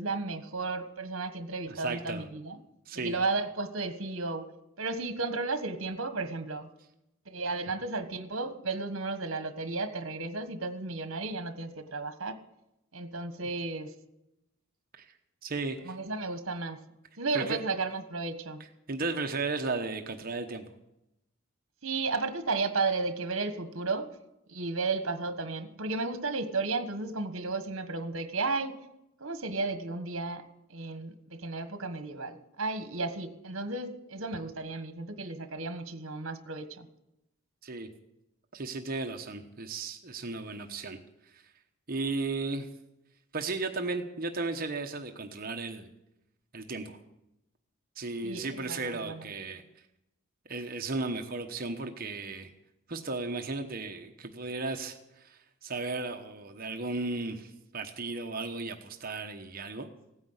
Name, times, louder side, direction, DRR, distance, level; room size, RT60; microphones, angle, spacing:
voice 1, 0.0-2.6 2.9-4.4 4.8-6.7 7.3-12.4 12.9-13.9 15.8-16.8 17.2-18.6 21.8-24.1 24.5-28.7 29.2-30.4 30.7-36.9 48.2-49.2, right 3 dB, 60° right, 9 dB, 1.4 m, -33 dB
voice 2, 1.7-2.3 2.9-3.2 15.0-15.1 15.4-16.0 17.3-17.6 18.9-20.6 37.6-37.9 38.5-41.0 41.2-41.4 41.9-42.7 43.3-45.9 46.5-47.0 48.0-49.6 50.5-52.5 52.9-59.9, right 3 dB, 40° right, 5 dB, 1.0 m, -35 dB
16.5 x 9.6 x 8.0 m, 0.88 s
head